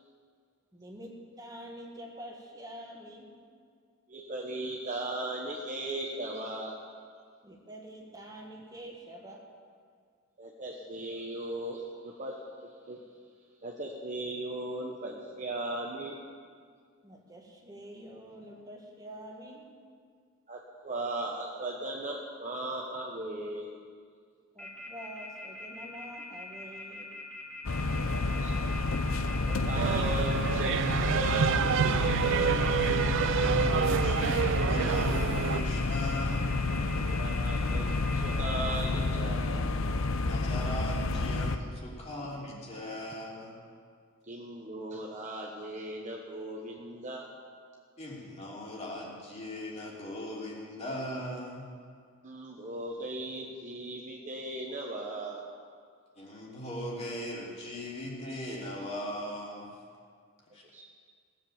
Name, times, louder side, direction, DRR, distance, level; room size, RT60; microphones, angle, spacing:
voice 1, 0.7-3.3 7.4-9.4 17.0-19.7 24.5-27.1, equal, 20° right, 0 dB, 1.7 m, -46 dB
voice 2, 4.1-6.8 10.4-13.0 13.6-16.2 20.5-23.7 28.1-28.5 29.5-32.6 37.2-39.6 44.3-47.3 52.2-55.4 60.7-60.8, right 1 dB, 35° right, -2 dB, 1.2 m, -37 dB
Telephone, 24.6-38.9, left 2 dB, 5° left, 2.1 m, -43 dB
sound 1, 27.6-41.6, left 3 dB, 75° left, 0.8 m, -30 dB
sound 2, 29.7-35.6, right 8 dB, 65° right, 0.3 m, -28 dB
voice 3, 33.4-36.6 40.3-43.6 48.0-51.7 56.2-59.7 60.5-60.6, equal, 35° left, -4 dB, 3.2 m, -39 dB
17.5 x 7.6 x 7.1 m, 2.1 s
head